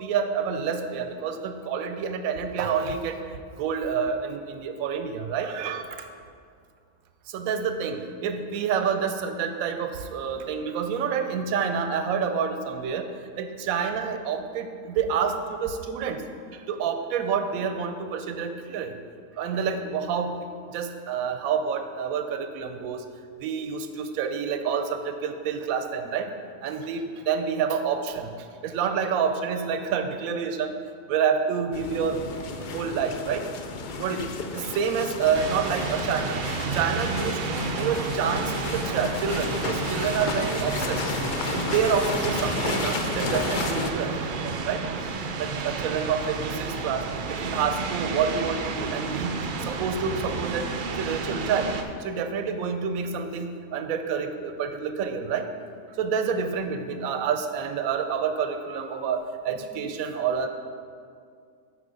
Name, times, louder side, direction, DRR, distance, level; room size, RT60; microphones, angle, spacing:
voice 1, 0.0-3.2 3.6-5.9 7.3-13.1 13.4-16.2 16.7-18.9 19.4-20.4 20.7-23.0 23.4-26.3 26.6-28.3 28.6-30.7 31.1-32.2 32.7-33.4 34.0-36.4 36.7-41.0 41.5-44.8 45.4-51.8 52.0-55.5 56.0-60.5, right 6 dB, 90° right, 7 dB, 1.0 m, -28 dB
footsteps boots packed snow approach and walk past, 31.7-43.9, left 4 dB, 60° left, 0.5 m, -32 dB
sound 1, 35.3-51.8, right 4 dB, 65° right, 0.5 m, -31 dB
8.6 x 4.4 x 5.1 m, 2.2 s
omnidirectional pair, 1.4 m